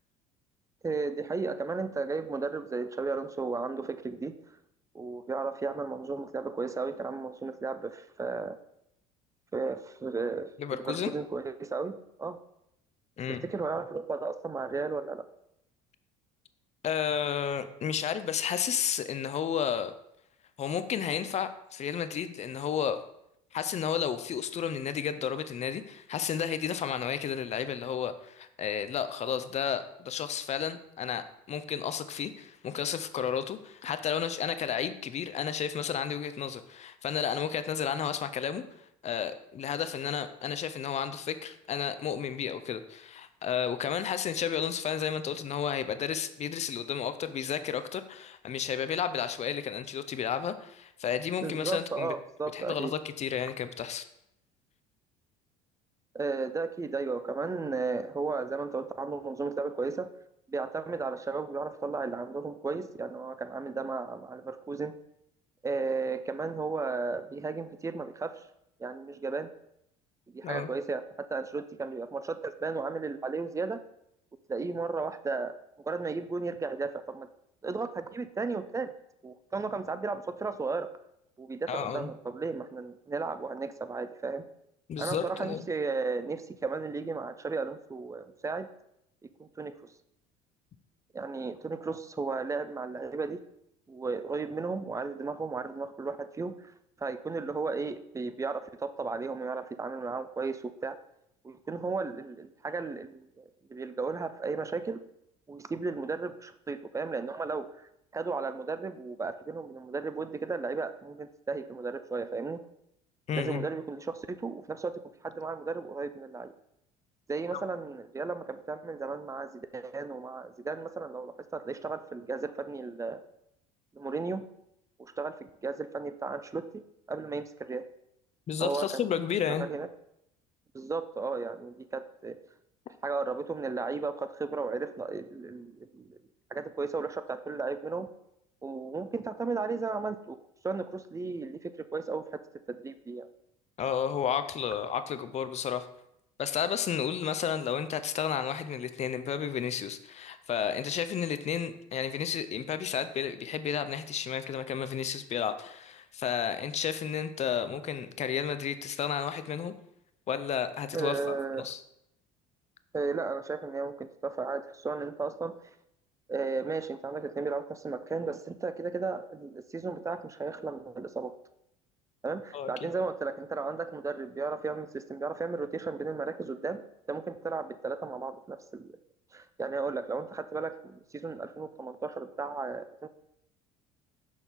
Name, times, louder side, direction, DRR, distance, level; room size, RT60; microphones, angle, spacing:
voice 1, 0.8-4.4 4.9-8.6 9.5-12.4 13.3-15.2 51.4-52.9 56.1-60.1 60.5-64.9 65.6-68.3 68.8-69.5 70.3-71.0 71.3-73.8 74.5-75.5 75.8-77.3 77.6-78.9 79.2-80.9 81.4-84.4 85.0-88.7 89.4-89.7 91.1-93.4 93.9-96.6 97.0-101.0 101.4-103.4 103.7-105.0 105.5-107.7 108.1-112.6 113.3-114.9 115.2-116.5 117.3-123.2 124.0-124.4 125.0-126.8 127.1-127.8 128.6-129.0 129.6-129.9 130.7-132.4 133.0-136.2 136.5-138.1 138.6-140.4 140.6-142.2 142.7-143.3 160.9-161.7 162.9-165.5 166.3-171.3 172.2-178.9 179.3-183.1, right 4 dB, 15° right, 12 dB, 0.5 m, -34 dB
voice 2, 10.6-11.1 13.2-13.4 16.8-19.9 20.6-23.0 23.5-38.6 39.0-52.1 52.5-54.0 70.4-70.7 81.7-82.1 84.9-85.7 113.3-113.7 117.5-117.6 128.5-129.7 143.8-145.9 146.4-159.7 160.3-161.8 172.5-172.9, left 8 dB, 40° left, 11 dB, 0.6 m, -32 dB
6.3 x 5.6 x 3.5 m, 0.79 s
hypercardioid pair, 70°, 18 cm